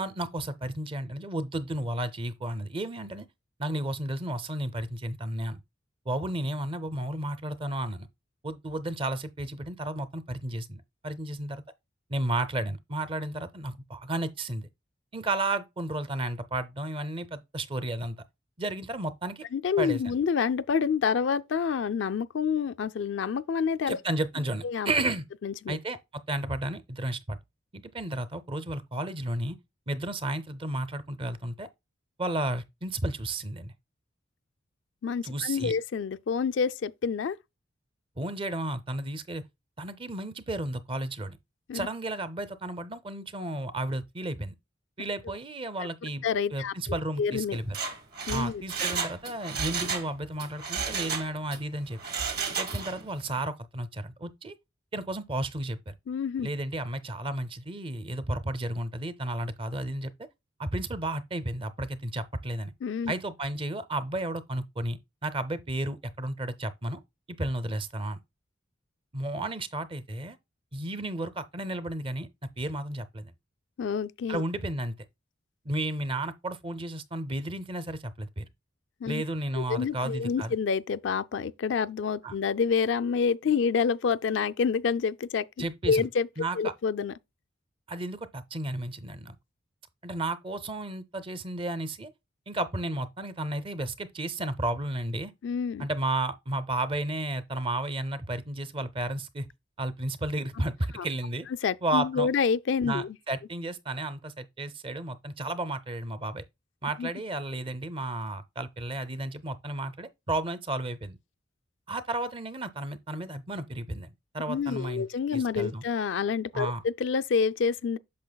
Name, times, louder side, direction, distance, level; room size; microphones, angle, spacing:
voice 1, 0.0-3.3 3.6-5.6 6.1-8.1 8.4-11.6 12.1-14.7 15.1-18.2 18.6-19.5 19.8-20.1 23.9-25.2 25.7-27.4 27.7-29.6 29.9-31.7 32.2-33.7 35.2-35.7 38.2-39.4 39.8-41.4 41.7-44.5 45.0-46.3 46.5-47.8 48.3-52.0 52.6-54.5 54.9-55.9 56.4-60.1 60.6-62.7 63.1-67.0 67.3-68.2 69.1-70.4 70.7-72.3 72.6-73.3 74.3-74.9 75.6-78.5 79.1-80.5 82.2-82.3 85.6-86.0 86.4-86.7 87.9-89.4 90.0-92.1 92.5-95.3 95.8-99.5 99.8-101.5 101.8-102.3 102.8-106.4 106.8-111.2 111.9-115.1 115.3-115.8 116.5-116.8, right 1 dB, 30° right, 0.6 m, -33 dB
voice 2, 19.5-24.0 24.6-24.9 25.4-25.8 35.0-37.4 41.7-41.9 46.2-46.7 47.2-47.6 48.3-48.6 56.1-56.5 62.8-63.1 73.8-74.4 79.0-79.2 79.6-85.4 85.9-86.3 86.5-87.1 95.4-95.9 101.0-101.1 101.6-103.1 107.0-107.1 114.5-118.0, left 6 dB, 70° left, 0.4 m, -28 dB
Mechanisms, 47.6-50.1 50.4-51.6 52.0-53.1 53.4-53.5, right 5 dB, 55° right, 1.3 m, -32 dB
8.5 x 6.3 x 2.2 m
head